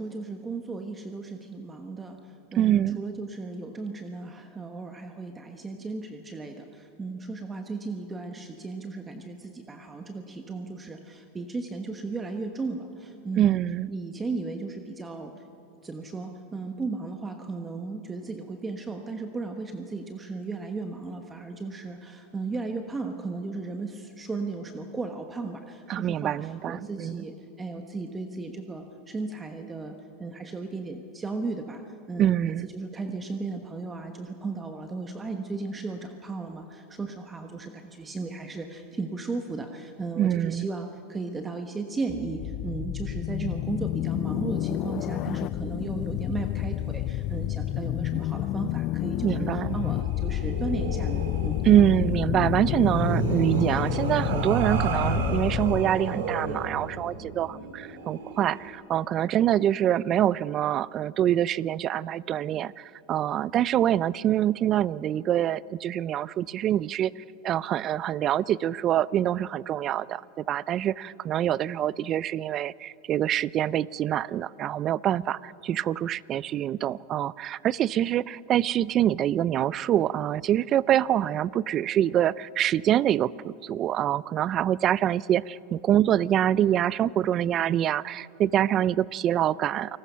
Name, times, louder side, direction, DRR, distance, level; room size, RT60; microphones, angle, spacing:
voice 1, 0.0-13.6 13.9-15.4 15.8-51.6, right 3 dB, 15° right, 5 dB, 1.3 m, -35 dB
voice 2, 2.6-3.0 13.4-13.9 25.9-27.2 32.2-32.7 40.2-40.7 49.2-49.8 51.6-67.1 67.4-90.0, right 11 dB, 35° right, 21 dB, 0.4 m, -25 dB
sound 1, 42.1-55.8, left 16 dB, 45° left, 0.4 m, -30 dB
sound 2, 49.7-58.7, right 4 dB, 85° right, 2.9 m, -32 dB
28.5 x 19.5 x 5.8 m, 2.8 s
supercardioid pair, 125°, 0 cm